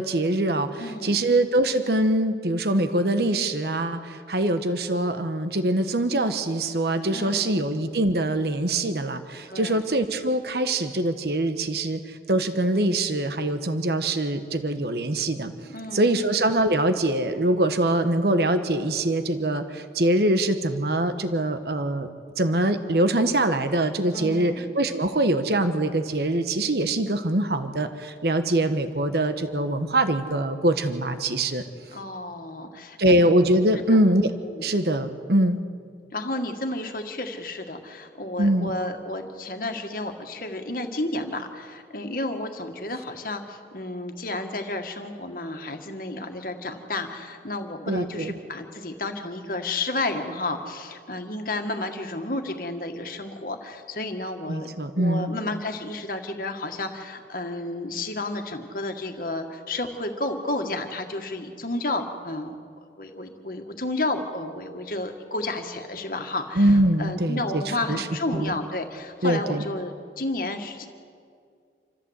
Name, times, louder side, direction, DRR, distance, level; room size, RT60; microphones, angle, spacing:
voice 1, 0.0-15.5 15.9-22.1 22.4-31.6 33.0-34.3 34.6-35.6 38.4-38.7 47.9-48.4 54.5-55.3 66.6-68.1 68.3-68.5 69.2-69.6, right 1 dB, 65° right, 9 dB, 1.1 m, -23 dB
voice 2, 0.8-1.2 7.1-7.7 9.5-9.8 15.7-16.2 24.1-24.6 31.9-33.3 34.5-34.7 36.1-54.7 55.0-62.5 63.0-70.9, left 2 dB, 50° left, 5 dB, 1.8 m, -31 dB
27.5 x 14.5 x 8.2 m, 2.2 s
head